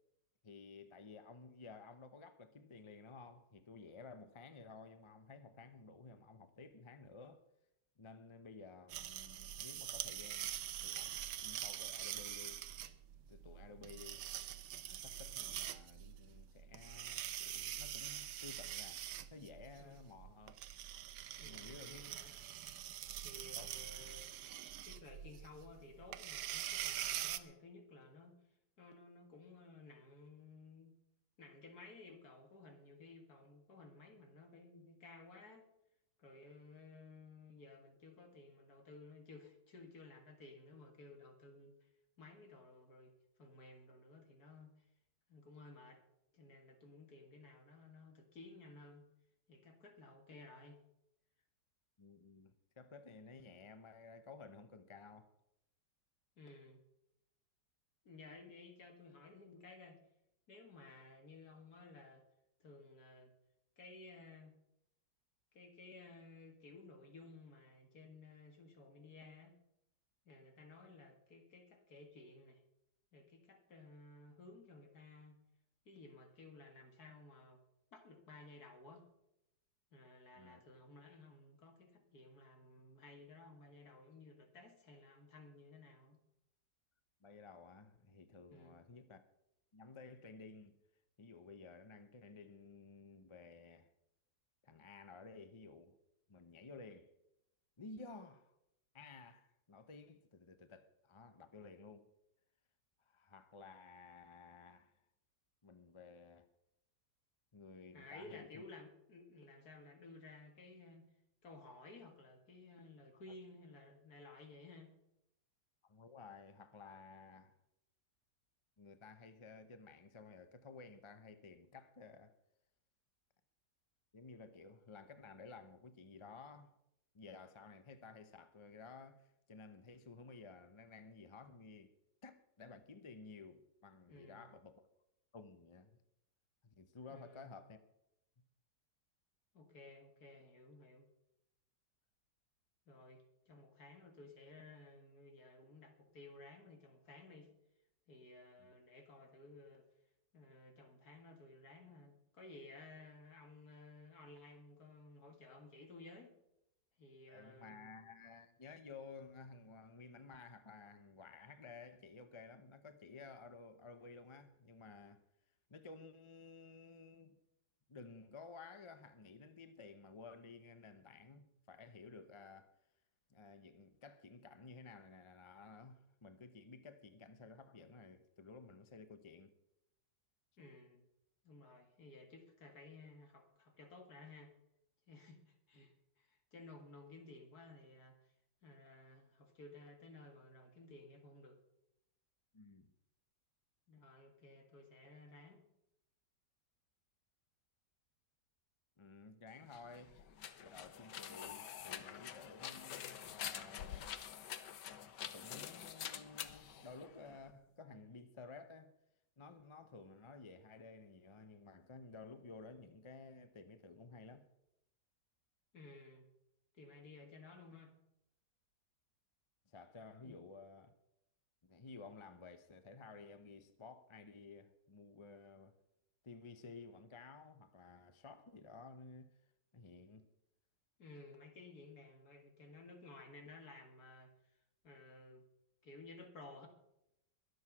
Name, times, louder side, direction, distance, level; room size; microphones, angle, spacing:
voice 1, 0.4-7.4 8.0-11.1 11.4-12.6 13.3-14.3 14.9-20.6 21.5-22.4 23.5-23.7 52.0-55.3 80.4-80.6 87.2-89.2 89.7-90.8 91.2-93.9 94.6-96.0 96.3-97.1 97.8-98.5 98.9-102.1 103.1-104.9 105.6-106.5 107.5-108.6 115.8-117.5 118.8-122.3 124.1-126.7 127.1-131.9 132.2-134.8 135.3-136.0 136.6-137.8 148.6-148.7 157.3-165.2 165.7-167.4 167.9-172.7 173.3-179.5 192.5-192.9 199.0-200.1 200.6-204.1 205.0-208.9 209.4-214.5 219.7-220.9 221.6-225.7 226.2-229.3 229.7-230.3, left 4 dB, 35° left, 0.5 m, -55 dB
sound 1, 8.9-27.4, right 12 dB, 75° right, 1.3 m, -45 dB
voice 2, 21.4-22.4 23.2-24.3 24.9-28.4 28.8-30.9 31.4-35.7 36.2-41.9 42.2-43.1 43.4-44.7 45.3-46.0 46.3-49.1 49.5-50.8 56.4-56.8 58.0-60.0 60.5-62.2 62.6-63.3 63.8-64.6 65.5-69.6 70.3-72.6 73.1-75.4 75.9-77.6 77.9-79.1 79.9-86.2 88.5-88.8 107.9-111.0 111.4-114.9 134.1-134.5 137.1-137.5 139.5-141.1 142.9-147.5 148.1-149.8 150.3-156.3 157.0-157.9 180.6-181.0 181.4-184.5 185.1-188.3 188.6-191.6 193.9-195.6 215.7-216.3 216.7-217.9 220.2-220.4 231.0-234.6 234.8-235.4 235.8-236.7, left 3 dB, 60° left, 2.3 m, -56 dB
sound 2, 199.6-207.5, left 10 dB, 75° left, 1.5 m, -47 dB
22.0 x 8.1 x 6.0 m
omnidirectional pair, 1.9 m